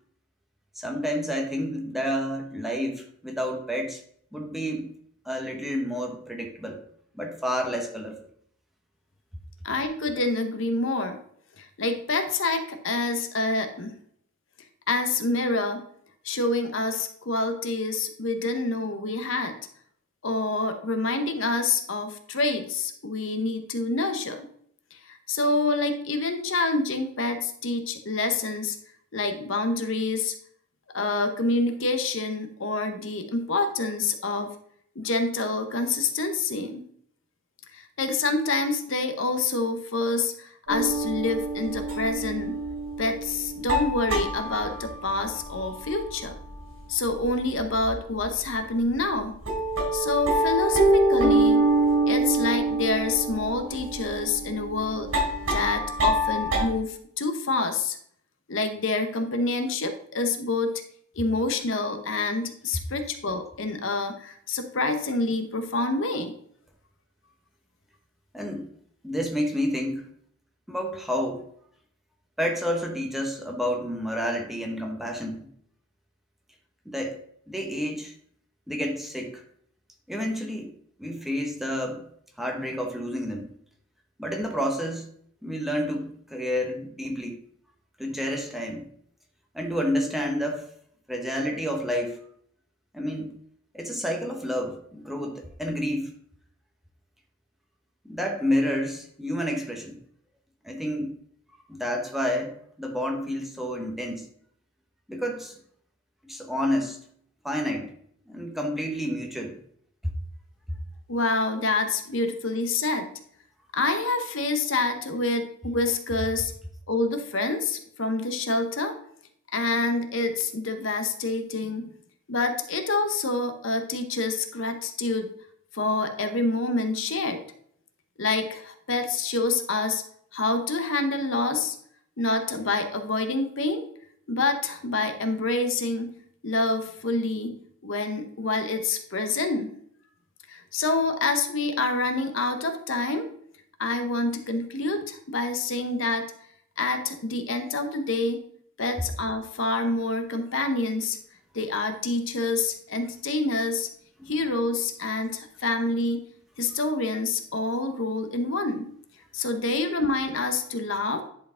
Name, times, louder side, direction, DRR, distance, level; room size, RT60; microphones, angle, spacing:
voice 1, 0.8-4.0 4.3-4.9 5.2-6.8 7.1-8.2 68.3-68.7 69.0-70.0 70.7-71.5 72.4-75.5 76.9-77.2 77.5-78.1 78.7-79.4 80.1-80.7 81.0-82.1 82.4-83.5 84.2-85.0 85.4-87.4 88.0-88.8 89.5-90.7 91.1-92.2 92.9-93.3 93.7-96.1 98.0-100.0 100.6-101.2 101.7-104.3 105.1-105.5 106.3-107.0 107.4-107.9 108.3-109.6, equal, ahead, 2 dB, 1.0 m, -29 dB
voice 2, 9.6-11.2 11.6-13.9 14.9-15.8 16.2-19.6 20.2-24.5 24.9-28.8 29.1-30.3 30.9-34.5 35.0-36.9 37.7-42.6 43.0-46.3 46.9-49.4 49.9-51.7 52.1-58.0 58.5-60.8 61.1-66.3 111.1-113.1 113.7-116.5 116.9-119.0 119.5-121.9 122.3-125.3 125.7-127.4 128.2-130.0 130.3-131.8 132.2-133.8 134.3-136.2 136.4-137.6 137.8-139.7 140.5-143.3 143.8-146.3 146.8-148.4 148.8-151.2 151.5-153.9 154.3-156.3 156.6-158.9 159.3-161.2, left 3 dB, 65° left, 7 dB, 0.9 m, -27 dB
sound 1, 40.7-46.7 47.0-47.9 48.2-48.4 48.9-49.0 49.4-56.6, right 2 dB, 80° right, 3.6 m, -26 dB
10.5 x 4.5 x 3.7 m, 0.63 s
head